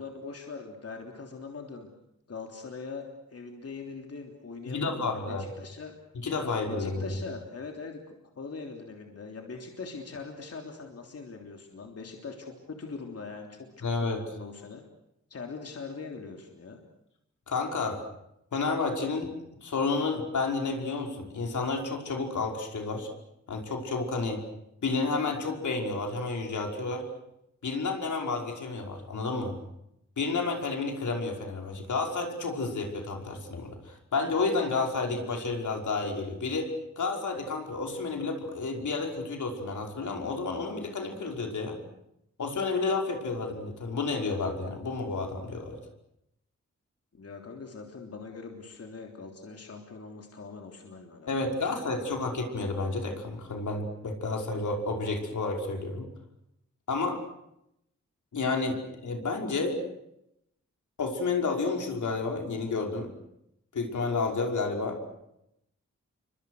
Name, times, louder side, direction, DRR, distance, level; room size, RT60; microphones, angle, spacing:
voice 1, 0.0-1.9 2.3-5.9 6.4-14.8 15.3-16.8 47.1-52.1, left 4 dB, 55° left, 2 dB, 3.4 m, -42 dB
voice 2, 4.7-5.5 6.1-7.1 13.8-14.2 17.5-18.0 18.5-19.3 19.6-23.1 23.5-24.4 24.8-27.0 27.6-29.6 30.2-41.8 42.4-45.8 51.3-56.1 56.9-57.2 58.3-59.8 61.0-63.1 63.7-65.0, left 3 dB, 85° left, 2 dB, 5.4 m, -31 dB
30.0 x 24.5 x 6.5 m, 0.82 s
wide cardioid pair, 140°, 29 cm